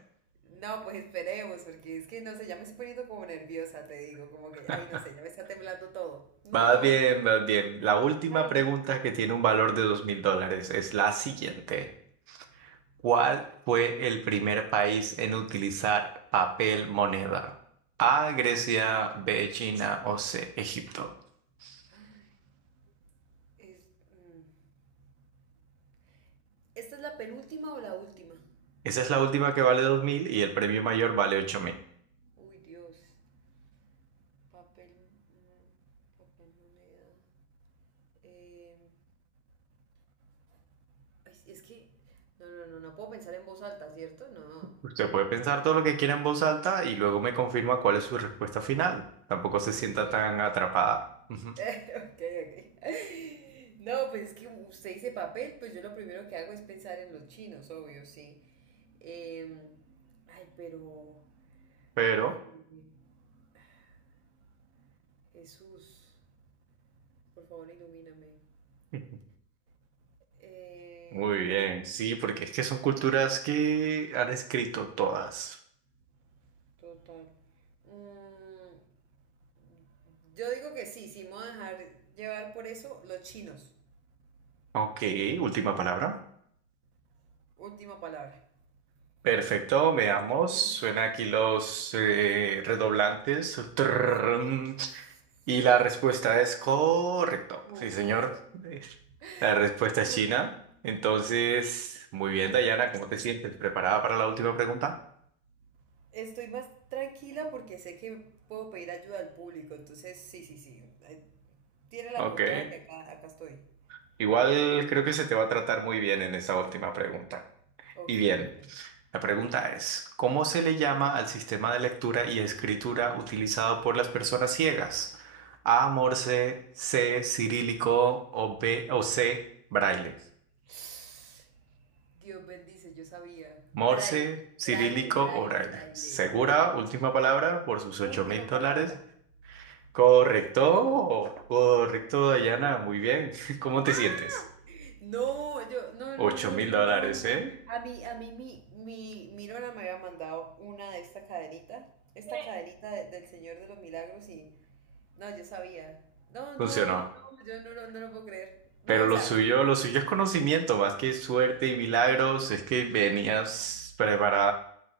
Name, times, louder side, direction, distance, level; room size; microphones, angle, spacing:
voice 1, 0.4-7.0 8.3-8.7 21.9-22.3 23.6-24.5 26.1-26.2 26.8-28.7 32.4-33.2 34.5-35.6 36.4-37.2 38.2-38.9 41.3-44.8 49.8-50.3 51.5-61.9 62.2-63.9 64.8-64.9 65.3-66.1 67.4-68.4 70.4-71.4 76.8-77.3 77.8-78.8 79.6-83.7 87.6-88.4 90.5-90.8 97.6-98.2 99.2-99.7 100.0-100.3 106.1-111.3 111.9-113.7 117.9-118.7 130.6-131.5 132.1-134.3 134.6-136.3 138.0-139.0 140.3-140.4 140.8-141.0 143.8-154.5 155.2-156.0 156.3-159.3 163.5-163.7, right 8 dB, 75° right, 1.0 m, -41 dB
voice 2, 6.5-11.9 12.3-12.7 13.0-17.5 18.0-21.1 21.6-21.8 28.8-31.7 44.8-49.0 49.3-51.0 51.3-51.5 62.0-62.3 71.1-75.6 84.7-86.1 89.2-95.1 95.5-98.9 99.4-100.5 100.8-104.9 112.2-112.6 114.2-117.4 117.9-118.5 118.8-129.4 129.7-130.1 133.7-134.3 134.6-138.9 139.5-144.1 146.2-147.5 152.3-152.5 156.6-157.1 158.9-164.5, right 8 dB, 50° right, 0.7 m, -27 dB
7.9 x 3.2 x 3.8 m
supercardioid pair, 165°, 34 cm